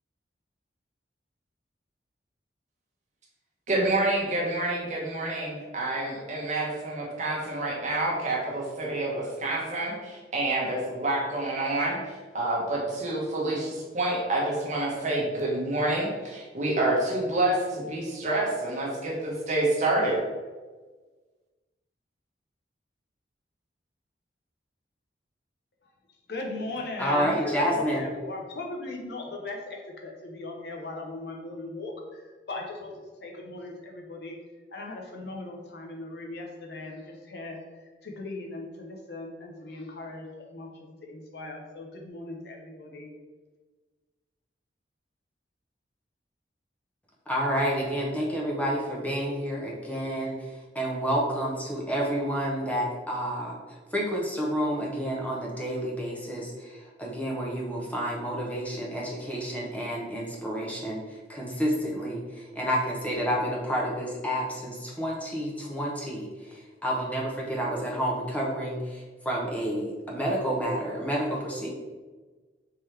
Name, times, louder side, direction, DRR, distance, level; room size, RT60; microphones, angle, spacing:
voice 1, 3.7-12.0 12.3-20.2, right 2 dB, 45° right, -3 dB, 0.9 m, -28 dB
voice 2, 25.8-34.4 34.7-43.1, left 2 dB, 65° left, 0 dB, 0.6 m, -38 dB
voice 3, 27.0-28.0 47.3-50.4 50.7-53.6 53.9-61.0 61.3-62.2 62.5-66.3 66.8-71.7, equal, 10° left, -3 dB, 0.7 m, -29 dB
3.7 x 2.9 x 3.2 m, 1.3 s
head